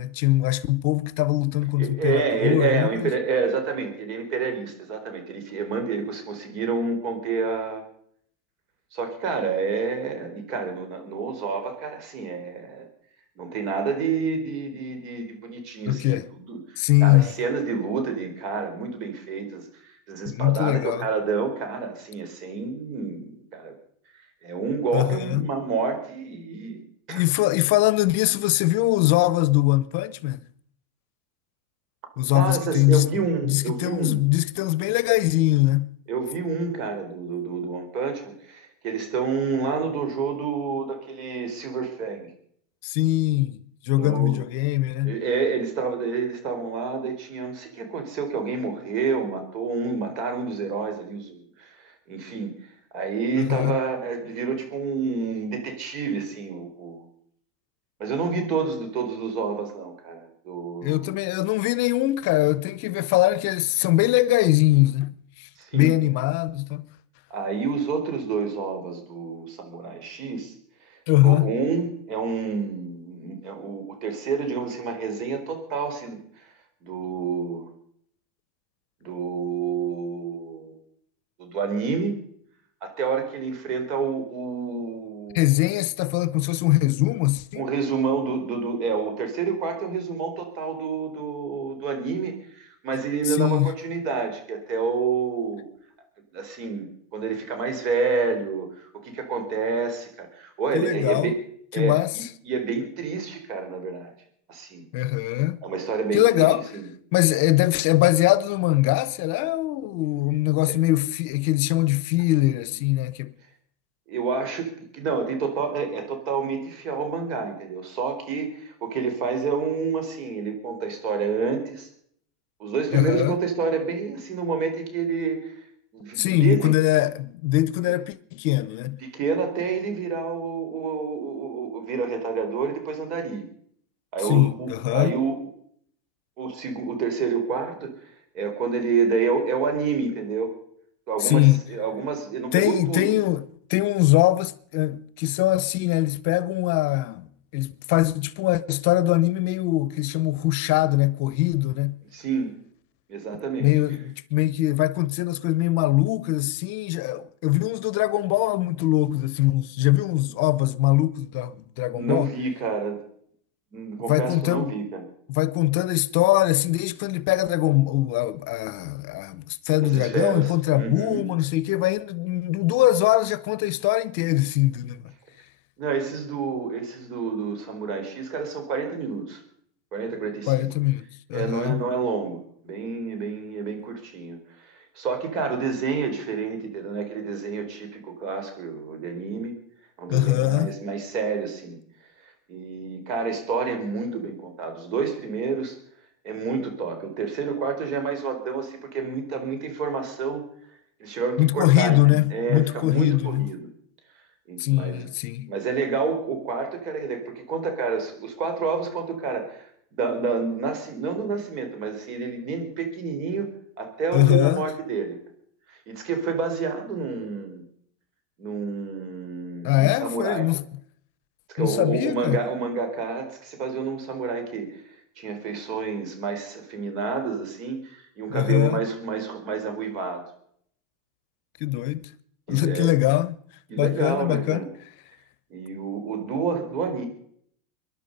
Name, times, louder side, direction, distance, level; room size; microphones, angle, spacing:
voice 1, 0.0-3.1 15.9-16.3 16.8-17.3 20.3-21.1 24.9-25.4 27.1-30.4 32.2-33.1 33.4-35.9 42.8-45.2 53.4-53.8 60.8-66.9 71.1-71.5 85.3-87.7 93.3-93.7 100.7-101.3 101.8-102.1 104.9-105.6 106.1-106.7 107.1-113.4 122.9-123.3 126.2-129.0 134.2-135.1 141.2-141.6 142.5-143.4 143.7-147.3 147.5-152.0 153.6-162.3 164.1-164.7 165.3-175.0 180.5-181.8 190.1-190.8 201.4-203.5 204.6-205.5 214.1-214.7 219.6-220.6 221.6-222.4 228.3-228.8 231.6-232.1 232.5-233.3 233.8-234.6, left 17 dB, 65° left, 0.7 m, -22 dB
voice 2, 1.8-7.8 8.9-12.9 13.4-23.7 24.4-27.2 32.3-34.2 36.1-42.3 44.0-44.4 45.0-52.5 52.9-57.1 58.0-61.1 65.6-65.9 67.3-70.5 71.2-76.4 76.8-77.7 79.0-80.8 81.4-82.2 82.8-85.5 87.6-95.6 96.3-101.3 101.7-104.1 104.5-104.9 105.6-106.9 110.7-110.8 114.1-121.9 122.6-125.5 125.9-126.7 127.8-127.9 129.0-133.5 134.1-135.4 136.4-138.0 138.3-140.5 141.1-143.2 152.1-152.5 153.1-153.7 160.2-160.3 161.9-163.0 163.7-165.0 169.8-171.3 175.8-179.4 179.9-180.7 181.3-189.5 190.0-191.8 192.2-195.8 196.2-200.4 201.0-203.7 204.5-205.1 205.5-213.5 213.8-215.2 215.7-217.6 218.4-220.5 221.5-224.8 225.2-230.2 232.5-232.9 233.7-234.7 235.5-237.1, right 5 dB, 50° right, 4.4 m, -29 dB
24.0 x 11.0 x 5.5 m
supercardioid pair, 125°, 0 cm